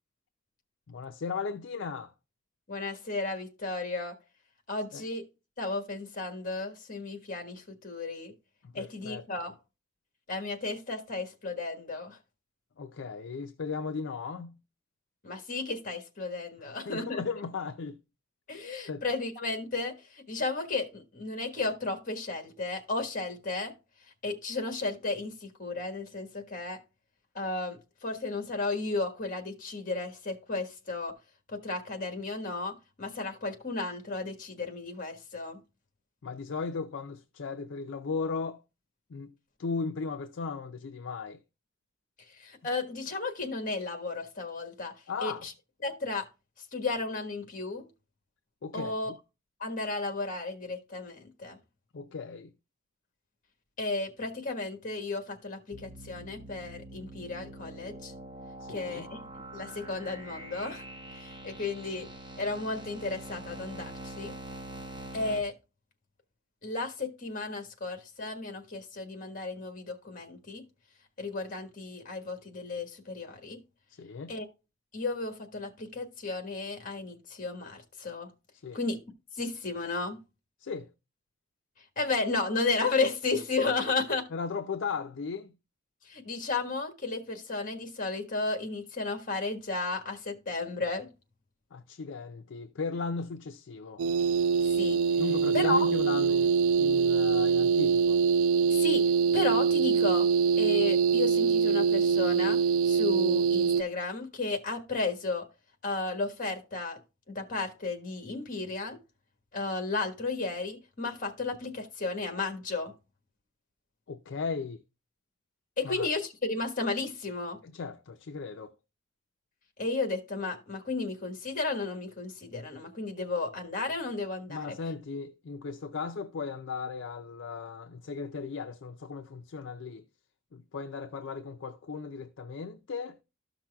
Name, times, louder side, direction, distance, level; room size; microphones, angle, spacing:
voice 1, 0.9-2.1 4.9-5.0 8.6-9.3 12.8-14.6 16.6-18.0 18.9-19.0 36.2-38.6 39.1-39.3 39.6-41.4 45.1-45.5 48.6-49.1 51.9-52.5 58.6-59.1 73.9-74.3 78.6-78.8 80.6-80.9 84.3-85.5 91.7-94.0 95.2-96.5 96.8-98.2 114.1-114.8 115.8-116.1 117.6-118.7 124.5-130.1 130.5-133.2, left 5 dB, 60° left, 0.4 m, -36 dB
voice 2, 2.7-4.2 4.7-5.2 5.6-8.3 8.7-9.5 10.3-12.2 15.2-17.2 18.5-23.7 24.2-26.8 27.3-31.1 31.5-35.6 42.4-44.9 45.2-45.5 45.8-46.3 46.7-47.9 48.7-49.1 49.6-51.6 53.8-58.1 58.7-59.1 59.5-60.8 61.1-62.1 62.4-64.3 65.1-65.5 66.6-70.6 71.2-73.6 74.3-74.5 74.9-78.3 78.7-79.0 79.3-80.2 82.0-84.3 86.0-91.1 94.6-95.0 95.5-95.9 98.7-99.0 99.3-100.3 100.6-105.5 105.8-107.0 107.3-109.0 109.5-112.9 115.8-117.6 119.8-124.7, left 3 dB, 40° left, 1.4 m, -33 dB
sound 1, 55.7-65.4, right 1 dB, 25° right, 0.8 m, -44 dB
sound 2, 94.0-103.8, right 6 dB, 85° right, 0.3 m, -24 dB
13.5 x 5.9 x 2.3 m
head